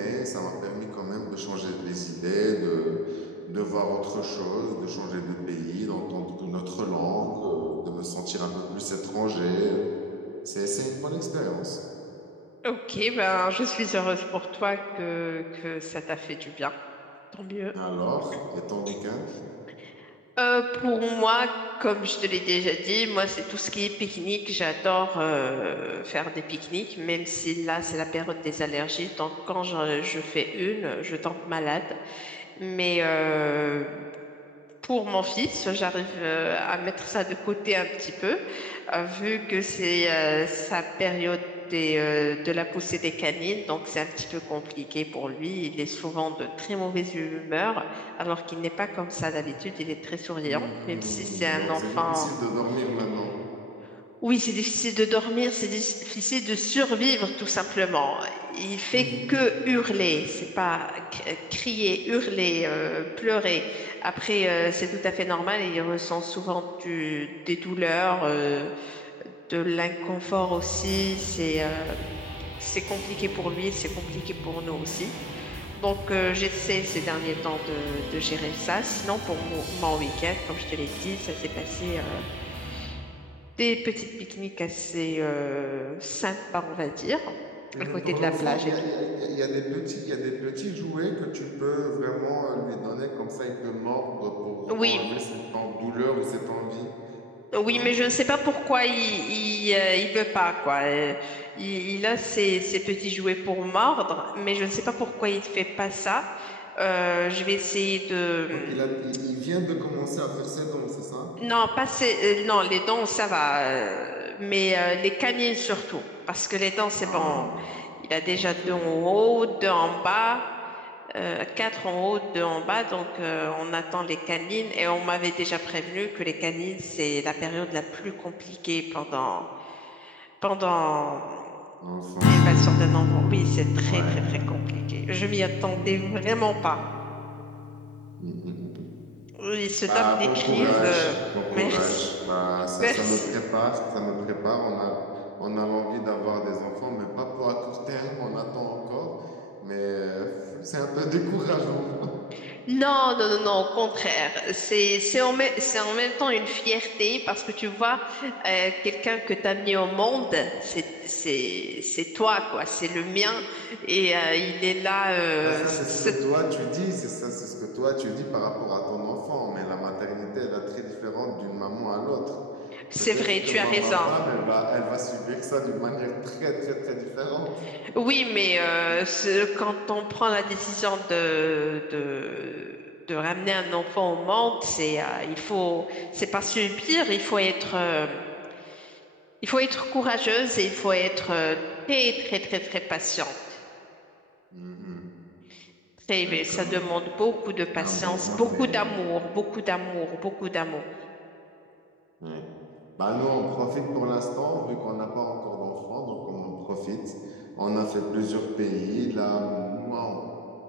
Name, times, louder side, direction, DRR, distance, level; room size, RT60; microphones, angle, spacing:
voice 1, 0.0-9.8 10.5-11.8 17.7-19.3 50.4-53.3 58.9-59.3 87.7-95.2 95.5-96.9 97.7-97.9 108.5-111.3 117.0-117.6 118.3-118.8 131.8-132.7 133.8-134.2 135.8-135.9 138.2-138.8 139.8-145.0 145.4-149.1 149.6-152.1 165.4-172.4 173.0-177.5 194.5-195.0 196.2-196.8 197.8-198.7 202.2-202.4 203.0-207.0 207.6-210.2, right 2 dB, 80° right, 4 dB, 1.2 m, -29 dB
voice 2, 12.6-16.7 17.3-17.7 18.9-19.0 19.8-20.1 20.4-21.5 21.8-34.0 34.9-41.4 41.7-52.3 54.2-69.1 69.5-72.2 72.6-83.0 83.6-84.1 84.4-87.2 88.1-88.6 94.7-95.1 97.5-108.8 111.4-120.4 120.8-120.9 121.1-131.5 132.3-136.8 139.4-141.2 141.5-142.1 142.8-143.3 152.3-166.1 172.7-174.1 177.7-182.8 183.1-188.2 188.6-189.0 189.4-191.6 191.9-193.6 195.5-195.7 196.1-200.8, left 1 dB, 5° left, 7 dB, 0.4 m, -27 dB
Sex In-the-Suburbs, 70.4-82.9, equal, 40° right, 3.2 m, -36 dB
Strum, 132.2-138.6, left 5 dB, 85° left, 0.4 m, -24 dB
13.0 x 6.5 x 8.5 m, 3.0 s
head